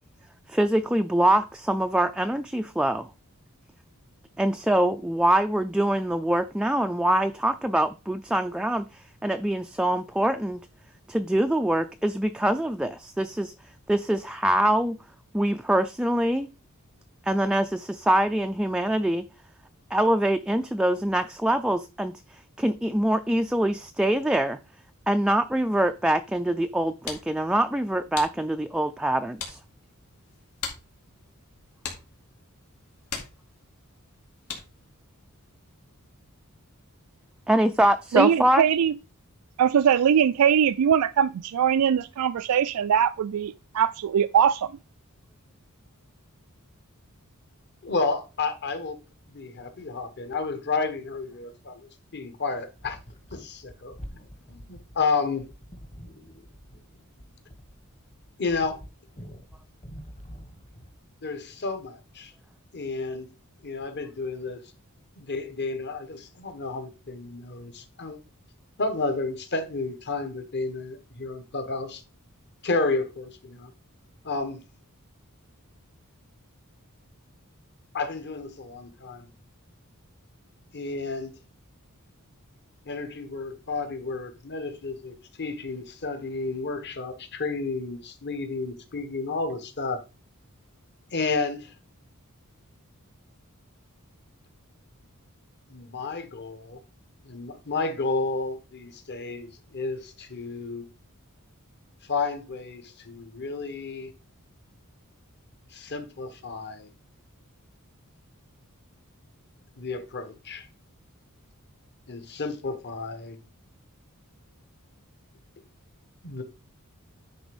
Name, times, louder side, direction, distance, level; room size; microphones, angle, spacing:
voice 1, 0.5-3.1 4.4-8.9 9.2-10.6 11.1-13.5 13.9-15.0 15.3-16.5 17.3-19.2 19.9-22.1 22.6-24.6 25.1-29.6 37.5-38.6, right 1 dB, 5° right, 0.3 m, -24 dB
sound 1, 26.6-34.9, left 6 dB, 80° left, 2.3 m, -42 dB
voice 2, 38.1-38.9 39.6-44.7, right 8 dB, 85° right, 0.4 m, -21 dB
voice 3, 47.8-49.0 49.3-53.0 53.3-53.9 54.5-55.5 58.4-58.8 61.2-62.3 62.7-63.3 63.6-64.6 65.2-68.2 68.8-72.0 72.6-73.7 74.2-74.6 77.9-79.3 80.7-81.4 82.8-90.0 91.1-91.7 95.7-96.8 97.2-100.9 102.0-104.1 105.7-106.9 109.8-110.7 112.1-113.4 116.2-116.4, left 3 dB, 50° left, 1.4 m, -31 dB
sound 2, 52.8-61.0, equal, 30° left, 1.3 m, -46 dB
10.0 x 3.5 x 5.4 m
head